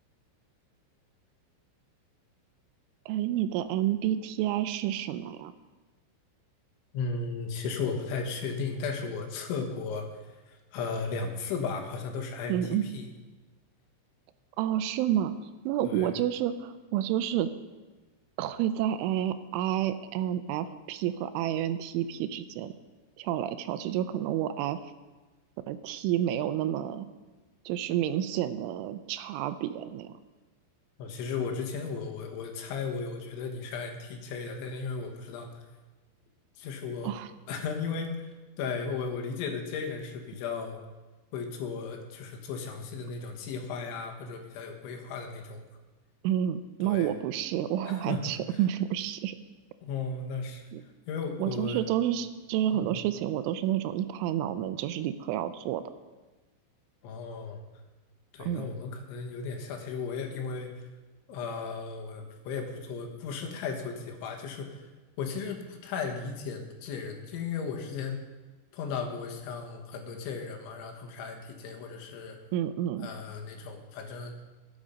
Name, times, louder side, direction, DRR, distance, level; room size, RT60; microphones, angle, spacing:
voice 1, 3.1-5.5 12.5-12.8 14.6-15.3 15.7-17.5 18.4-22.7 23.2-24.8 25.7-27.1 27.7-30.1 37.0-37.3 46.2-49.4 50.7-50.8 51.4-55.8 58.4-58.7 72.5-73.1, right 11 dB, 90° right, 11 dB, 3.1 m, -29 dB
voice 2, 6.9-13.1 15.8-16.1 31.0-35.6 36.6-37.1 37.5-40.8 41.3-45.6 46.8-47.1 47.9-48.6 49.8-50.7 51.1-51.9 52.7-53.0 57.0-57.6 58.3-60.9 61.3-64.8 65.2-68.2 68.7-72.4 73.0-74.3, left 5 dB, 75° left, 3 dB, 3.7 m, -35 dB
17.5 x 8.6 x 5.3 m, 1.2 s
omnidirectional pair, 5.6 m